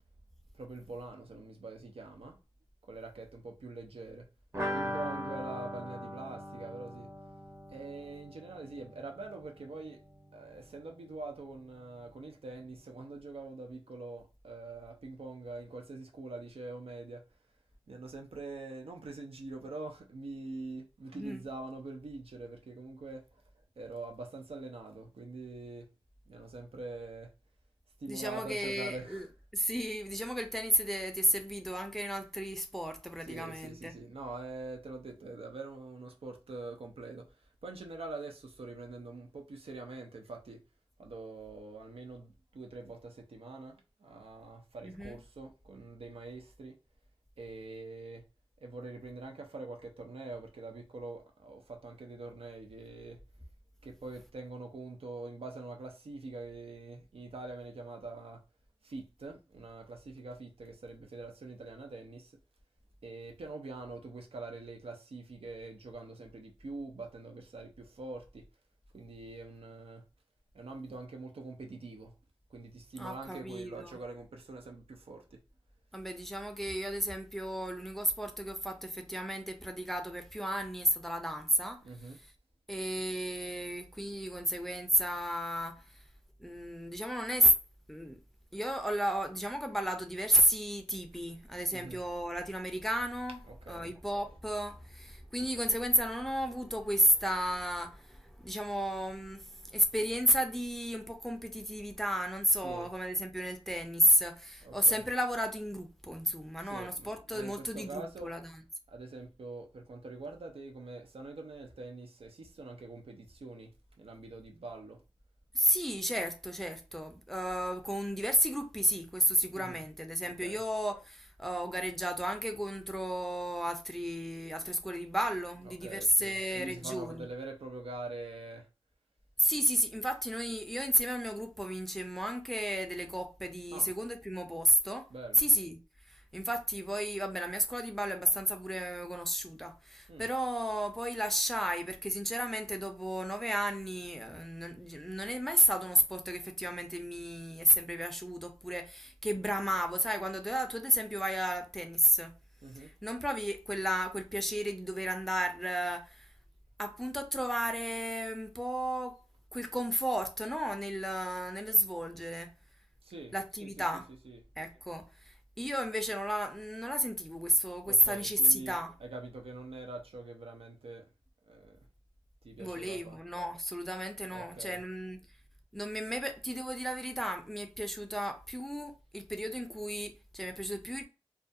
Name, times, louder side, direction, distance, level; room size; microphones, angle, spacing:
voice 1, 0.5-2.4 2.8-4.3 4.7-7.1 7.7-10.0 10.3-17.2 17.9-23.4 23.8-25.9 26.3-27.3 28.0-29.3 33.2-40.6 41.0-46.8 47.4-48.2 48.6-53.2 53.8-58.4 58.8-62.3 63.0-68.5 68.9-70.0 70.5-72.1 72.5-75.4 81.8-82.2 91.7-92.0 93.5-93.9 102.6-102.9 104.6-105.0 106.6-108.4 108.9-115.0 119.5-119.8 120.2-120.6 125.8-128.7 133.7-133.9 135.1-135.4 140.1-140.3 152.6-152.9 163.0-163.3 163.6-164.4 167.8-171.1 171.4-171.8 172.4-173.2 174.3-174.8, right 3 dB, 85° right, 0.5 m, -44 dB
sound 1, 4.5-10.1 10.4-10.5 10.8-10.9, equal, 30° right, 0.7 m, -40 dB
voice 2, 28.1-29.3 29.5-33.9 44.8-45.2 73.0-74.0 75.9-81.8 82.7-86.0 86.4-87.5 87.9-88.2 88.5-93.4 93.7-108.6 115.5-127.2 129.4-135.1 135.4-135.8 136.1-152.3 152.8-156.3 156.8-159.2 159.5-162.5 163.3-164.1 164.6-168.9 172.6-175.3 175.7-181.0, equal, 5° left, 0.4 m, -32 dB
2.4 x 2.2 x 2.6 m
wide cardioid pair, 55°, 10 cm